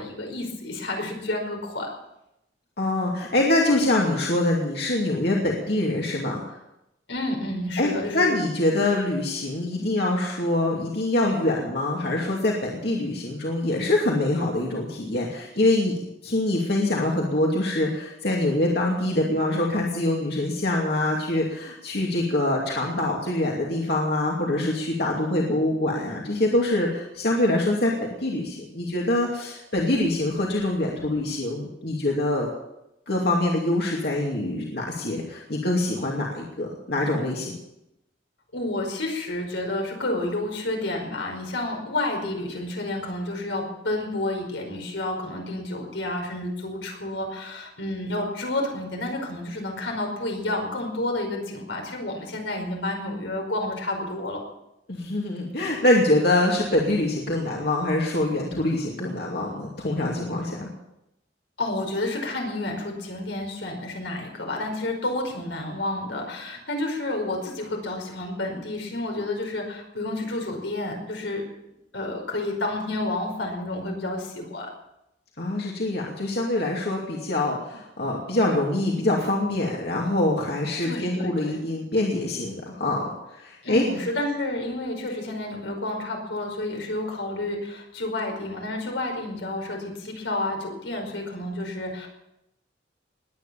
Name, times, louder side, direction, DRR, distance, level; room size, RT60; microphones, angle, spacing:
voice 1, 0.0-1.9 7.1-8.3 38.5-54.4 61.6-71.4 71.9-74.7 80.8-81.6 83.6-92.1, left 2 dB, 85° left, 2 dB, 5.1 m, -30 dB
voice 2, 2.8-6.6 7.8-15.9 16.2-32.5 33.1-37.6 54.9-60.7 75.4-83.8, left 1 dB, 60° left, -2 dB, 2.6 m, -24 dB
20.5 x 9.7 x 7.1 m, 0.87 s
head